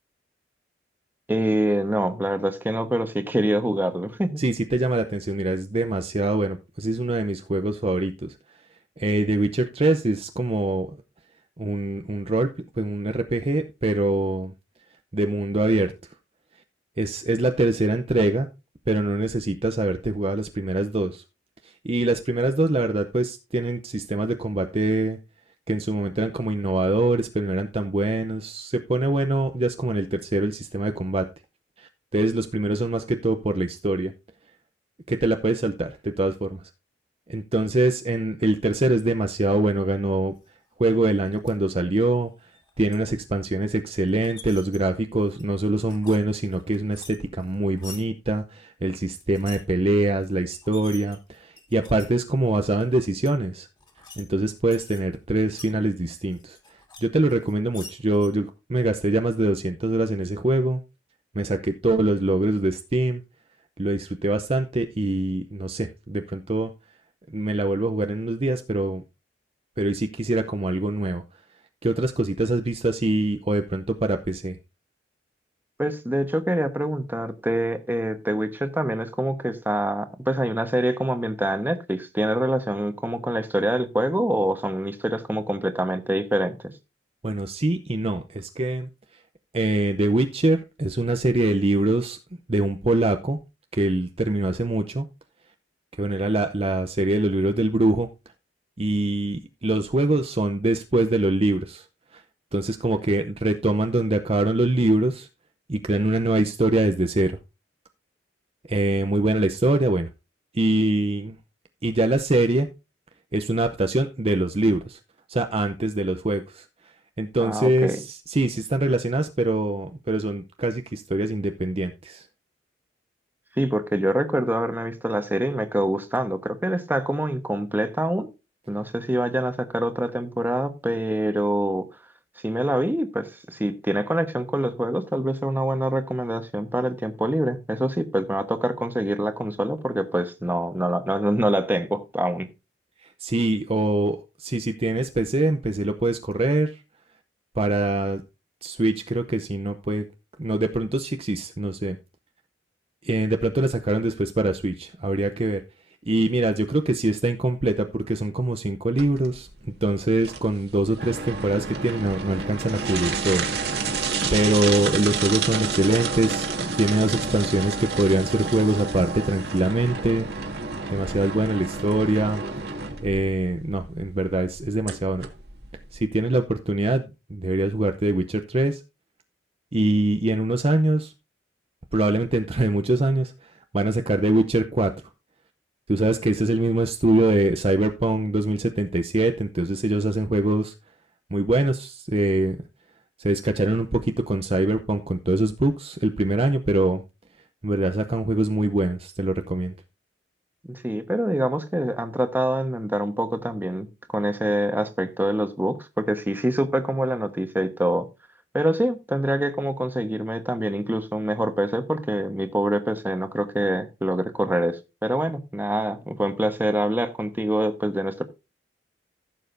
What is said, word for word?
Eh, no, la verdad es que no, pero sí he querido jugarlo. Sí, sí te llama la atención, mira, es demasiado bueno. Ese es uno de mis juegos favoritos. Eh, The Witcher tres es como un, un rol, pues un R P G, pero de mundo abierto. Es, es la tercera entrega, pero no necesitas haberte jugado las primeras dos. Y las primeras dos, la verdad, pues tienen sistemas de combate que en su momento eran como innovadores, pero no eran tan buenos. Se pone bueno, ya es como en el tercero el sistema de combate. Entonces los primeros son más que todo por la historia, que te la puedes saltar de todas formas. Entonces en el tercero es demasiado bueno, ganó juego del año cuando salió, tiene unas expansiones excelentes, los gráficos no solo son buenos, sino que es una estética muy bonita, el sistema de peleas, la historia, y aparte es como basado en decisiones, entonces puedes tener tres finales distintos. Yo te lo recomiendo mucho, yo, yo me gasté ya más de doscientas horas en ese juego, me saqué todos los logros de Steam, lo disfruté bastante y no sé, de pronto me la vuelvo a jugar en unos días, pero, pero hoy sí quisiera como algo nuevo. ¿Qué otras cositas has visto así o de pronto para P C? Pues de hecho quería preguntarte, eh, The Witcher también es como que está, pues hay una serie como ambientada en Netflix. ¿Tiene relación como con la historia del juego o son historias como completamente diferentes? Bueno, sí y no. Es que eh, The Witcher es una serie de libros de un polaco que él terminó hace mucho, que bueno, era la, la serie de los libros del brujo, y los juegos son después de los libros. Entonces como que retoman donde acabaron los libros y crean una nueva historia desde cero. Eh, muy buena la historia, bueno. Y, y ya la serie es una adaptación de los libros, o sea, antes de los juegos. Ah, ok. Entonces, sí, sí están relacionadas, pero, pero son casi que historias independientes. Sí, porque yo recuerdo haberme visto la serie y me quedó gustando. Creo que está como incompleta aún. No sé si vayan a sacar otra temporada, pero sí me la vi. y Pues si tiene conexión con los juegos, tal vez sea una buena recomendación para el tiempo libre. Eso sí, pues me va a tocar conseguir la consola porque pues no, no, la- no, no no la tengo aún. Sí, o sí, si tienes P C, en P C lo puedes correr. Para Switch creo que sí, no puede. No, de pronto sí existe, no sé. Eh, de pronto la sacaron después para Switch, habría que ver. Y mira, yo creo que sí está incompleta porque son como cinco libros, entonces con dos o tres temporadas que tienen no, no alcanzan a cubrir todo. Pero los juegos son excelentes, tiene dos expansiones que podrían ser juegos aparte tranquilamente, demasiado buena la historia, eh, no, en verdad es, es demasiado bueno. Si tienes la oportunidad, deberías jugarte The Witcher tres y, y en unos años, probablemente dentro de muchos años, van a sacar The Witcher cuatro. Tú sabes que este es el mismo estudio de Cyberpunk dos mil setenta y siete, entonces ellos hacen juegos muy buenos. Eh, se descacharon un poquito con Cyberpunk, con todos esos bugs el primer año, pero en verdad sacan juegos muy buenos, te lo recomiendo. Sí, pero digamos que han tratado de enmendar un poco también con ese aspecto de los bugs, porque sí, sí supe como la noticia y todo. Pero sí, tendría que como conseguirme también incluso un mejor P C porque mi pobre P C no creo que logre correr eso. Pero bueno, nada, fue un placer hablar contigo después de nuestro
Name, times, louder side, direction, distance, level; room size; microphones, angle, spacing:
voice 1, 1.3-4.4 75.8-86.6 117.4-118.0 123.6-128.3 128.7-131.9 132.4-142.5 200.7-203.9 204.1-208.1 208.5-218.2, right 1 dB, 10° right, 1.1 m, -25 dB
voice 2, 4.4-8.4 9.0-10.9 11.6-12.5 12.8-14.5 15.1-15.9 17.0-18.5 18.9-21.2 21.8-25.2 25.7-31.3 31.8-34.1 35.1-36.6 37.3-40.3 40.8-42.3 42.8-53.7 54.2-56.6 57.0-60.8 61.3-63.2 63.8-66.7 67.3-69.0 69.8-71.2 71.8-74.6 87.2-88.9 89.5-92.2 92.5-93.4 93.7-95.1 96.0-98.1 98.8-101.8 102.1-102.2 102.5-105.3 105.7-107.4 108.7-110.1 110.5-111.3 111.8-112.7 113.3-115.0 115.3-116.7 117.2-122.3 143.2-146.7 147.6-148.2 148.6-150.0 150.4-152.0 153.0-155.6 156.1-159.5 159.8-163.5 164.3-166.5 166.8-170.3 170.9-172.4 173.0-175.3 175.9-178.8 179.7-181.1 181.9-183.5 183.7-184.9 185.9-190.7 191.3-192.6 193.2-197.0 197.6-199.7, right 2 dB, 35° right, 0.7 m, -23 dB
sound 1, 41.3-41.5 42.4-43.0 43.9-44.8 45.2-46.2 46.5-48.0 49.2-49.6 50.2-50.3 50.5-52.1 52.6-52.8 53.2-53.3 53.8-54.2 54.5-55.7 56.3-57.0 57.3-58.3, left 3 dB, 25° left, 2.6 m, -45 dB
sound 2, 159.0-176.0, right 4 dB, 60° right, 1.8 m, -30 dB
15.5 x 7.3 x 2.6 m
head